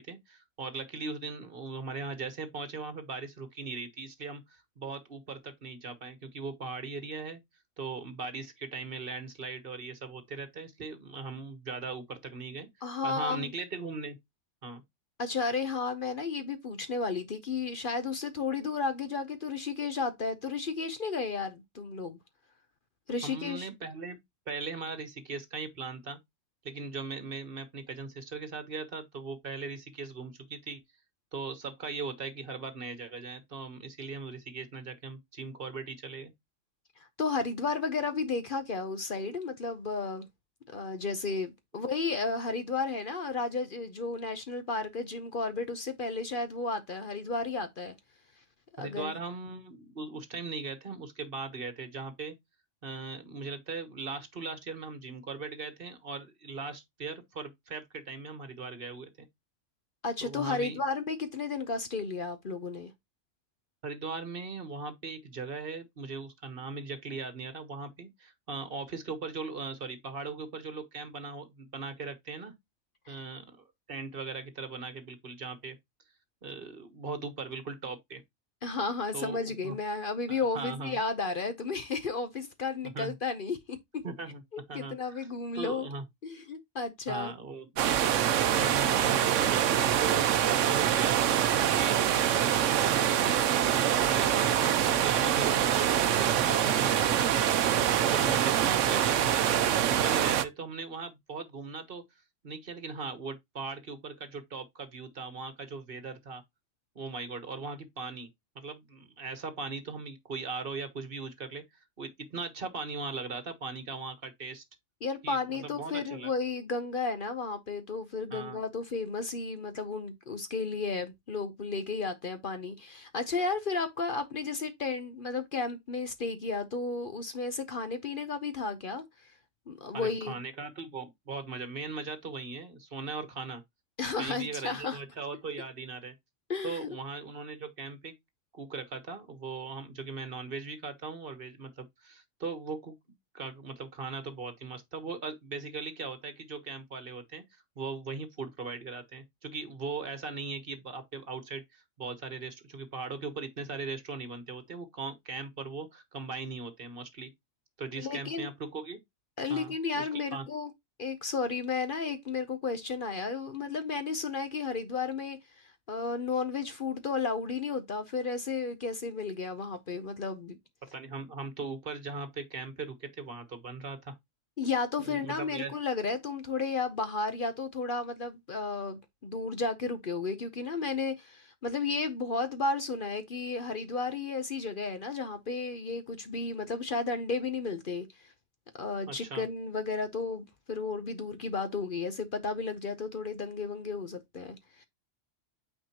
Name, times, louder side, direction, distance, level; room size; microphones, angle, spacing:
voice 1, 0.0-7.4 7.8-14.2 14.6-14.8 23.2-24.2 24.5-26.2 26.6-30.8 31.3-36.3 48.8-52.3 52.8-59.1 60.2-60.8 63.8-72.5 73.1-75.8 76.4-78.2 79.1-79.7 80.3-81.0 82.9-83.1 84.0-84.4 84.7-85.3 85.5-86.0 87.1-87.9 88.5-97.6 98.1-102.0 102.4-106.4 106.9-108.3 108.5-114.6 115.2-116.3 118.3-118.6 129.9-133.6 134.1-136.1 136.6-138.1 138.5-142.9 143.3-157.3 157.8-159.0 159.5-160.4 170.9-174.2 175.0-175.7 189.1-189.4, right 4 dB, 50° right, 1.4 m, -39 dB
voice 2, 12.8-13.5 15.2-22.2 23.1-23.7 37.2-40.3 40.7-47.9 48.8-49.2 60.0-62.9 73.1-73.2 78.6-84.0 84.5-85.9 86.2-87.3 115.0-129.0 129.7-130.3 134.0-135.0 136.5-136.9 158.0-158.5 159.4-160.7 161.0-170.6 174.6-188.1 188.8-194.8, left 4 dB, 50° left, 0.9 m, -33 dB
sound 1, 87.8-100.5, right 10 dB, 90° right, 1.0 m, -25 dB
9.0 x 4.4 x 2.9 m
omnidirectional pair, 1.3 m